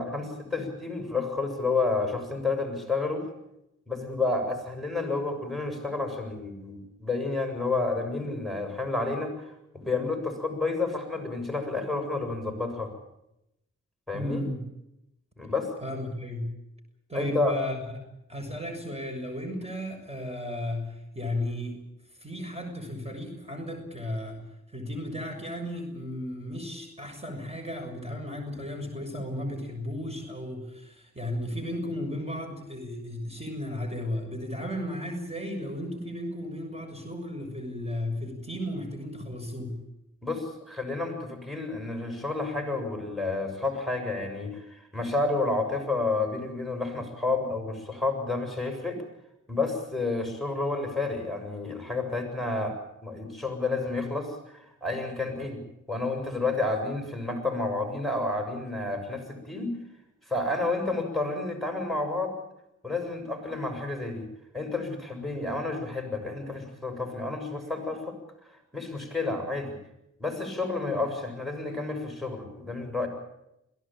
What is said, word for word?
خمسة ستة في التيم في الآخر خالص، اللي هو شخصين تلاتة بيشتغلوا. بس بيبقى أسهل لنا اللي هو كلنا نشتغل، عشان الباقيين يعني اللي هو رامين الحمل علينا وبيعملوا التاسكات بايظة، فاحنا اللي بنشيلها في الآخر واحنا اللي بنظبطها. فاهمني؟ امم بس. فاهمك، ايوه. انت. طيب، آه، هسألك سؤال. لو انت آه، يعني في حد في الفريق عندك، آه، في التيم بتاعك، يعني م- مش احسن حاجة، او بيتعامل معاك بطريقة مش كويسة، او ما بتحبوش، او يعني في بينكم وبين بعض آه، شيء من العداوة، بتتعامل معاه ازاي لو انتوا في بينكم وبين بعض شغل في ال- في التيم ومحتاجين تخلصوه؟ بص، خلينا متفقين ان الشغل حاجة والصحاب حاجة يعني. مشاعري والعاطفة بيني وبينه اللي احنا صحاب او مش صحاب ده مش هيفرق. بس الشغل هو اللي فارق، يعني الحاجة بتاعتنا. الشغل ده لازم يخلص ايا كان ايه. وانا وانت دلوقتي قاعدين في المكتب مع بعضينا او قاعدين في نفس التيم، فانا وانت مضطرين نتعامل مع بعض ولازم نتأقلم على حاجة زي دي. انت مش بتحبني او انا مش بحبك، انت مش بتستلطفني او انا مش بستلطفك، مش مشكلة عادي. بس الشغل ما يقفش، احنا لازم نكمل في الشغل ده من رأيي.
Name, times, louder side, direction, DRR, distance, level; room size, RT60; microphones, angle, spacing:
voice 1, 0.0-3.3 3.9-12.9 14.1-14.4 15.4-15.7 17.1-17.6 40.2-49.0 49.5-52.8 53.0-55.6 55.9-59.8 60.3-62.3 62.8-64.3 64.5-68.2 68.5-69.8 70.2-73.1, left 3 dB, ahead, 4 dB, 7.1 m, -30 dB
voice 2, 14.1-14.6 15.8-16.5 17.1-17.9 18.3-21.8 22.2-24.4 24.7-39.8, left 1 dB, 20° right, 4 dB, 6.8 m, -34 dB
22.5 x 17.5 x 9.0 m, 0.85 s
cardioid pair, 45°, 31 cm